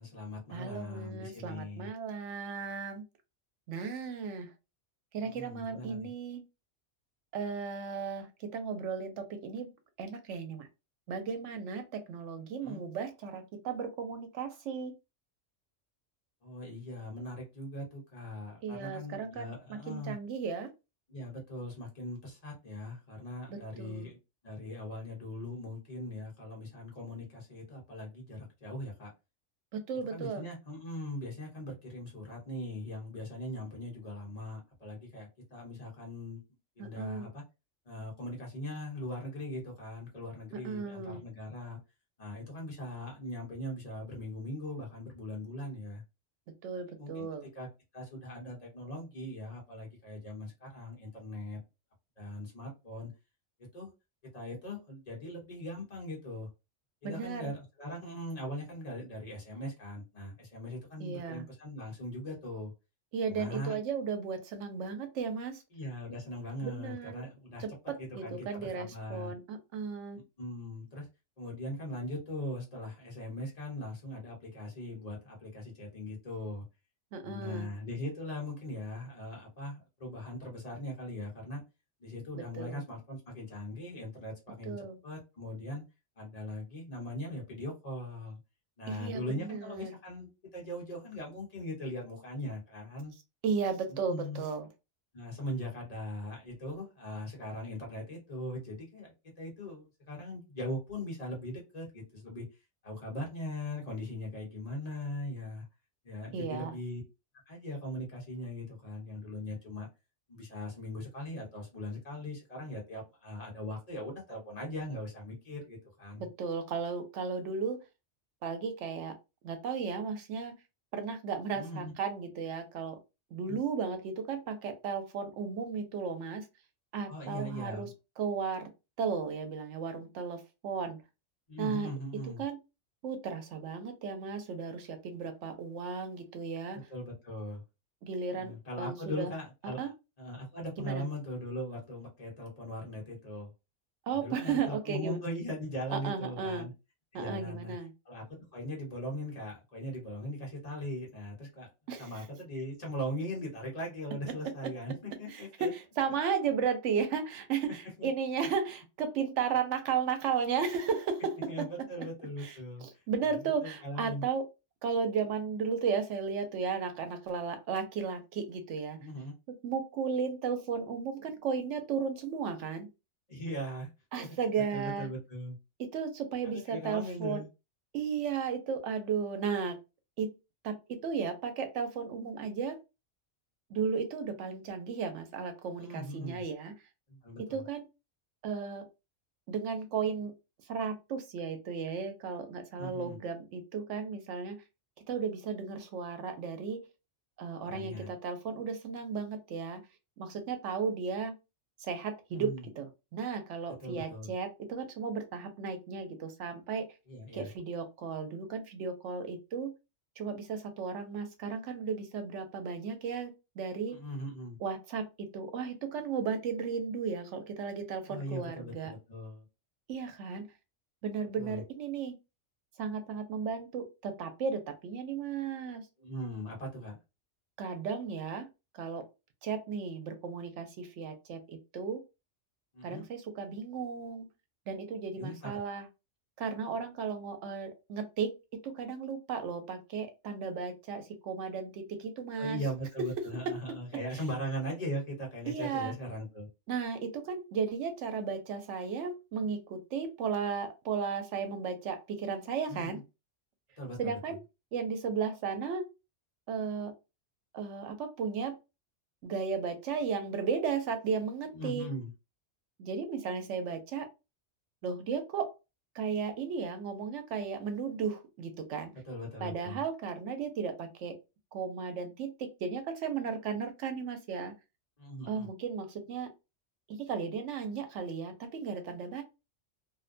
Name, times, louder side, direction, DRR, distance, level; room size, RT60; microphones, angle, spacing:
voice 1, 0.0-1.9 5.2-6.1 12.6-12.8 16.4-20.1 21.1-24.2 24.4-29.1 30.1-36.4 36.8-37.4 37.8-41.8 42.2-46.0 46.9-47.3 47.5-47.7 47.9-51.6 52.2-53.1 53.7-53.9 54.3-56.5 57.0-62.7 63.3-63.8 65.7-67.6 68.0-69.3 70.4-71.1 71.4-76.6 77.2-81.6 82.0-85.8 86.2-88.4 88.8-93.1 93.9-94.4 95.1-102.4 102.8-105.6 106.0-107.0 107.5-109.9 110.3-116.3 121.5-121.9 123.5-123.6 127.1-127.9 131.5-132.4 136.9-137.6 138.3-143.5 144.1-146.7 147.1-147.7 148.1-148.2 148.5-151.7 152.0-155.7 158.0-158.1 161.5-164.3 169.0-169.3 173.3-173.9 174.2-175.6 176.4-177.5 185.8-186.4 187.1-187.6 192.8-193.2 197.6-198.1 202.3-202.7 203.7-204.3 207.1-207.5 213.9-214.6 218.1-219.5 221.4-221.6 226.0-227.0 232.7-233.0 235.1-235.5 242.4-246.5 252.7-253.0 253.8-254.4 261.5-262.1 268.9-269.8 275.0-275.5, left 1 dB, 35° left, -1 dB, 1.1 m, -40 dB
voice 2, 0.5-3.0 3.7-4.5 5.1-6.4 7.3-8.3 8.5-9.7 10.0-10.7 11.1-14.9 18.6-20.7 23.5-24.1 29.7-30.5 36.8-37.3 40.6-41.2 46.6-47.5 57.0-57.5 61.0-61.5 63.1-65.6 66.6-67.2 67.6-70.2 77.1-77.7 82.3-82.8 84.6-85.0 88.9-89.9 93.4-94.7 106.3-106.7 116.2-117.8 118.4-119.1 119.4-120.5 120.9-123.0 123.3-126.5 126.9-127.9 128.2-128.7 129.0-131.0 131.6-131.9 132.4-132.6 133.0-136.8 138.0-139.3 139.8-139.9 140.8-141.1 144.1-145.2 145.9-146.7 147.1-147.9 151.9-152.1 155.3-161.3 162.4-162.5 162.8-164.4 164.8-169.0 169.6-172.9 174.1-175.1 175.9-177.4 177.9-179.8 180.2-180.3 180.6-182.8 183.7-186.7 187.4-187.8 188.4-188.9 189.5-190.3 190.7-194.6 195.1-196.8 197.4-199.8 200.2-201.3 201.8-206.9 207.3-209.7 210.2-214.0 214.6-218.9 219.9-220.5 221.0-222.1 222.8-225.8 227.6-228.5 228.7-229.0 229.4-232.0 232.8-234.3 234.7-235.9 236.4-242.6 245.5-245.9 246.7-253.0 254.0-254.4 254.7-255.9 256.5-256.9 257.5-258.5 259.2-261.9 262.8-264.1 264.8-265.5 265.9-268.9 269.4-271.2 271.5-274.5 275.3-276.3 276.9-279.2, right 6 dB, 85° right, 7 dB, 1.0 m, -35 dB
2.6 x 2.1 x 2.5 m, 0.26 s
omnidirectional pair, 1.2 m